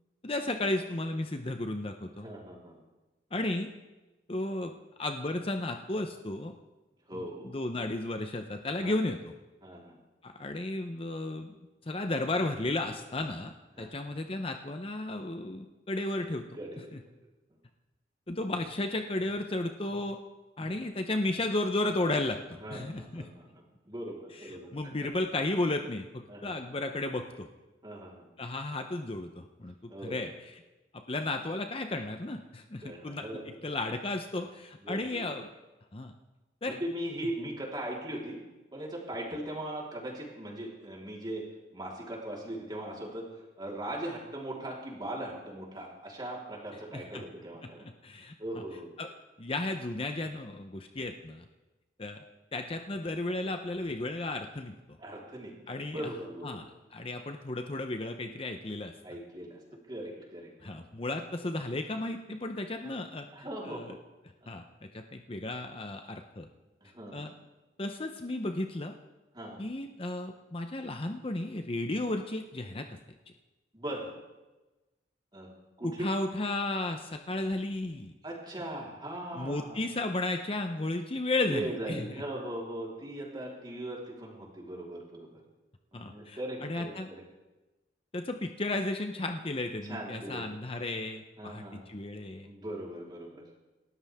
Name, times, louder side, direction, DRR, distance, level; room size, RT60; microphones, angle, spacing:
voice 1, 0.2-2.3 3.3-3.7 4.3-4.7 5.0-6.5 7.1-9.3 10.2-11.5 11.8-16.4 16.9-17.0 18.3-20.2 20.6-23.3 24.3-27.5 28.4-30.6 30.9-33.2 33.6-35.5 35.9-36.1 36.6-36.8 46.9-47.2 47.8-48.3 49.0-49.1 49.4-51.4 52.0-52.2 52.5-54.8 55.7-56.1 56.4-58.9 60.6-64.0 64.5-64.6 64.9-66.5 67.1-67.3 67.8-68.9 69.6-72.9 75.8-78.1 79.3-82.2 85.9-87.1 88.1-92.5, left 2 dB, 30° left, 6 dB, 0.8 m, -34 dB
voice 2, 2.1-2.8 7.1-7.6 8.8-9.0 9.6-10.0 13.7-13.9 16.5-17.2 22.5-24.7 26.3-26.5 27.8-28.3 29.9-30.2 32.8-33.6 34.8-35.4 36.6-38.4 38.7-41.4 41.7-43.3 43.6-47.9 48.4-48.9 55.0-56.6 59.0-59.6 59.9-60.5 62.8-62.9 63.3-64.0 64.4-64.5 66.8-67.3 69.3-69.7 73.7-74.1 75.3-75.5 75.8-76.1 78.2-79.8 81.4-85.4 85.9-87.2 89.8-90.5 91.4-91.9 92.4-93.5, right 1 dB, 25° right, -3 dB, 3.9 m, -39 dB
28.5 x 13.5 x 3.6 m, 1.1 s
head